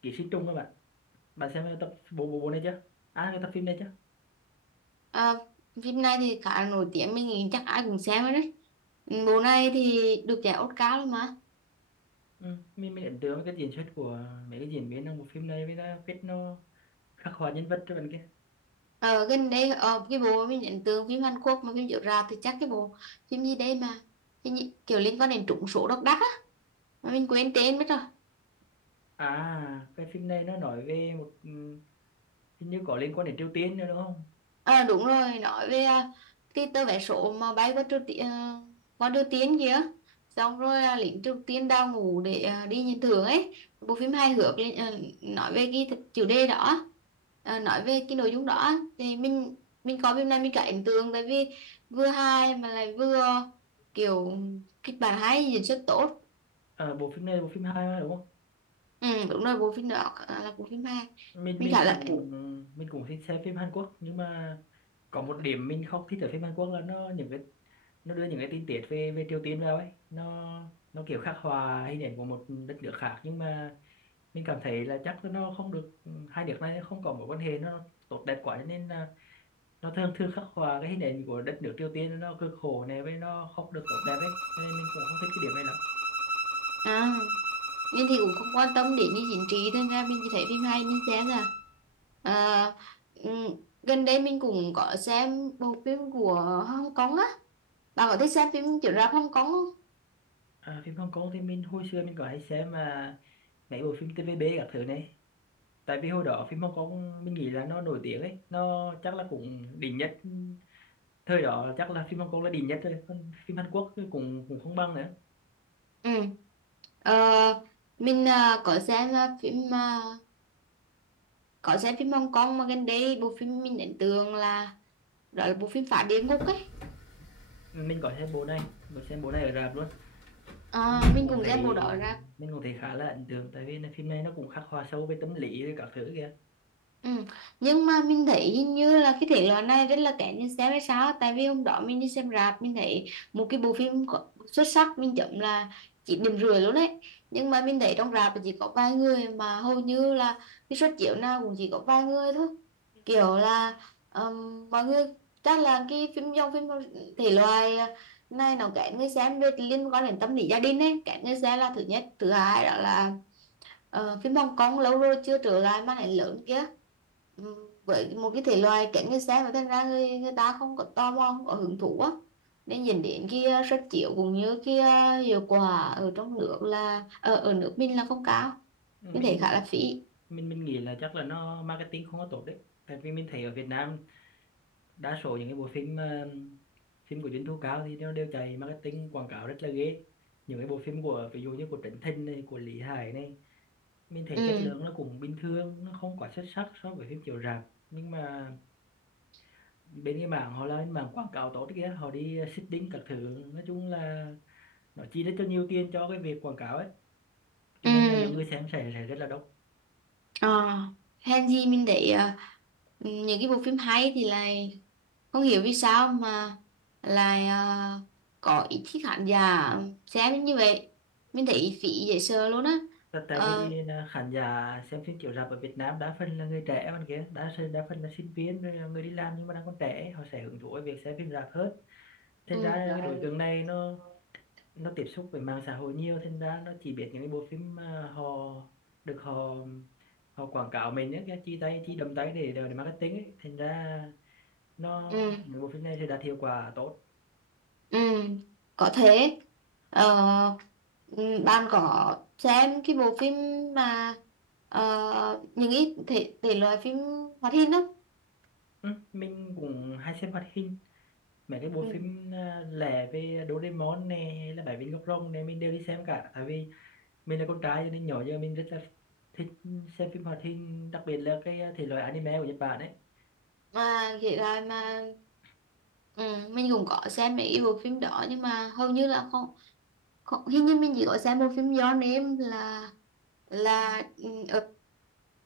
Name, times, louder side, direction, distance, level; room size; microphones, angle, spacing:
voice 1, 0.0-0.7 1.4-2.8 3.2-3.9 12.4-16.6 17.2-18.2 29.2-31.8 32.6-34.3 56.8-58.2 61.3-64.6 65.1-67.4 68.1-70.7 70.9-73.7 74.3-77.8 78.1-79.4 79.8-85.8 100.6-103.1 103.7-105.1 105.9-110.9 111.3-115.1 127.7-129.9 130.9-136.3 179.0-179.5 180.3-182.6 182.9-184.0 185.0-186.6 187.1-190.0 190.5-193.3 194.1-197.6 197.9-198.6 199.9-206.9 207.8-209.4 223.1-232.2 232.5-234.0 234.8-238.7 239.1-239.8 240.4-244.1 244.8-246.9 258.8-260.7 261.5-267.0 267.3-268.9 269.3-272.9, left 3 dB, 55° left, 0.6 m, -34 dB
voice 2, 5.1-5.4 5.8-8.5 9.1-11.3 19.0-24.0 24.4-26.4 27.0-28.1 34.7-36.1 36.5-38.6 39.0-39.9 40.4-46.8 47.5-49.5 49.8-53.5 54.0-56.1 59.0-61.1 61.6-62.2 86.8-87.4 87.9-91.5 92.2-93.6 93.8-97.4 98.0-99.7 116.0-116.3 117.0-117.6 118.0-120.2 121.6-124.7 125.3-126.6 130.7-132.2 137.0-144.2 144.5-152.5 153.1-153.9 154.1-155.1 155.4-163.2 163.6-166.7 167.4-172.2 172.7-178.6 179.1-180.0 194.4-194.7 207.8-208.4 210.4-210.9 211.2-212.5 213.0-214.8 215.3-216.6 217.0-218.0 218.4-220.8 221.3-222.8 223.3-223.7 232.5-233.2 245.1-245.4 247.9-248.4 248.8-249.3 249.9-250.6 251.1-254.2 254.7-257.9 261.8-262.0 273.7-275.1 276.2-279.5 280.3-282.9 283.5-284.6, right 5 dB, 85° right, 0.4 m, -26 dB
Bowed string instrument, 83.8-91.6, right 1 dB, 10° right, 0.3 m, -34 dB
sound 1, 126.2-132.1, equal, 40° left, 1.7 m, -35 dB
5.6 x 2.2 x 2.7 m
head